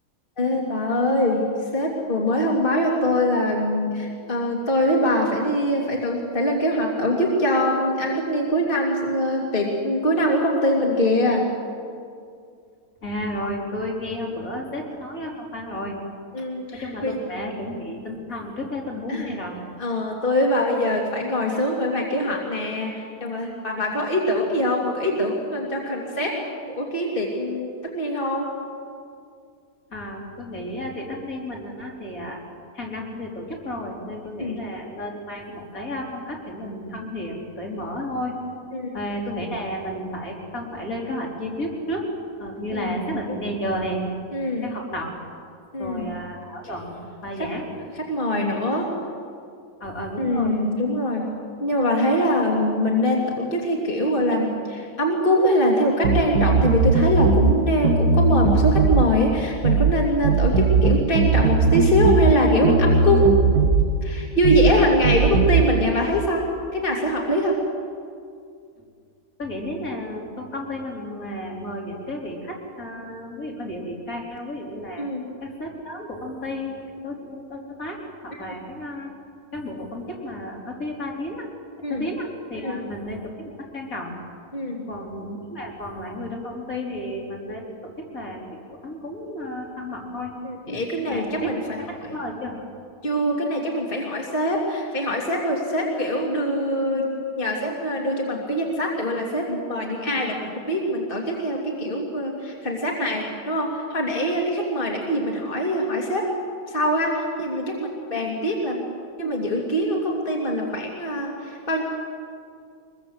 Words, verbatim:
Ê bà ơi, sếp vừa mới thông báo cho tôi là ờ, tôi với bà phải đi phải tổ, phải lên kế hoạch tổ chức cho ăn tất niên cuối năm, ờ, tiệc cuối năm của công ty mình kìa. À rồi, tôi nghe hôm bữa sếp nói á, phong ban rồi. Ừ, Nói chung là tôi cũng vì, đã chuẩn bị tinh thần trước cái tình huống này rồi. ờ, tôi với bà bây giờ phải ngồi xuống với bàn kế hoạch nè. Nhưng mà bà, bà có ý tưởng gì không? Bà có ý tưởng cho concept của cái tiệc tất niên không? À, tôi nghĩ á, thì tất niên mình á, thì à, hàng năm thì tổ chức rồi, nên tôi Ừ. nghĩ là nên mang một cái à, phong cách để mình thân thiện, cởi mở thôi. Ừ. À, tôi nghĩ là mình phải cần phải lên kế hoạch chi tiết trước, ờ, như là xác định ngày giờ này, Ừ. các hoạt động, Ừ. rồi à, thảo luận bài khách giảng. khách mời nữa. Ờ, ờ Ừ, đúng rồi. đúng rồi. Nhưng mà bà thấy là mình nên tổ chức theo kiểu gọi là ấm cúng hay là theo một cách trang trọng, thì vì tôi thấy là cũng nên cũng có mời một số khách mời ấy. Mình có nên ờ, tổ chức cái kiểu trang trọng một tí xíu không, hay là kiểu ấm cúng vui vẻ hàng ngày của công ty mình vậy, bà thấy sao, cái nào sẽ hợp lý hơn? Tôi nghĩ nếu là công công ty mình mà mời những cái vị khách ờ, ví dụ có địa vị cao, ví dụ như là Ừ. các sếp lớn của công ty, đối đối đối tác, hoặc là các ờ, cán bộ của công chức mà có tí tai tiếng á, có Ừ. tiếng á, thì ờ, Ừ. mình nên tổ chức một cách trang trọng. Ừ. Còn nếu mà còn lại người trong công ty thì mình nên tổ chức là kiểu ấm cúng, ờ, thân mật thôi. Ừ. Vậy cái này Bà chắc biết mình phải khách hỏi. mời chưa? Chưa, cái này chắc mình phải hỏi sếp, phải hỏi sếp rồi sếp kiểu đưa, nhờ sếp ờ, đưa cho mình một cái danh sách để gọi là sếp mời những ai để mình cũng biết mình tổ chức theo cái kiểu ờ, concept này, đúng không? Thôi để cái khách mời để có gì mình hỏi hỏi sếp sau ha. Nhưng mà chắc mình bàn tiếp là, nhưng mà dự kiến của công ty mình là khoảng ờ, bao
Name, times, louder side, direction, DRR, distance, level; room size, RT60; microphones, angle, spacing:
voice 1, 0.4-11.5 16.3-17.2 19.1-19.4 19.8-28.6 34.4-34.6 38.7-38.9 42.7-43.4 44.3-44.7 45.7-46.1 47.4-47.6 48.0-48.9 50.2-51.3 51.6-63.3 64.0-66.5 66.7-67.6 75.0-75.2 78.3-78.4 81.8-82.1 82.6-82.8 84.5-84.9 90.4-92.2 93.0-106.3 106.7-108.8 109.2-111.8, equal, 35° left, -1 dB, 2.9 m, -23 dB
voice 2, 13.0-16.0 16.7-19.5 29.9-32.4 32.7-38.3 38.9-42.1 42.4-44.0 44.6-45.1 45.8-47.7 49.8-50.6 64.7-64.8 69.4-75.1 75.4-76.8 77.0-79.1 79.5-81.5 81.9-84.2 84.9-90.3 91.1-92.5, left 1 dB, 65° left, -2 dB, 4.7 m, -32 dB
sound 1, 56.0-57.6 57.8-59.1 59.6-60.0 60.2-62.4 62.6-63.9 64.4-64.8 65.0-65.6, right 4 dB, 85° right, 1.7 m, -18 dB
24.0 x 22.0 x 7.9 m, 2.3 s
omnidirectional pair, 1.6 m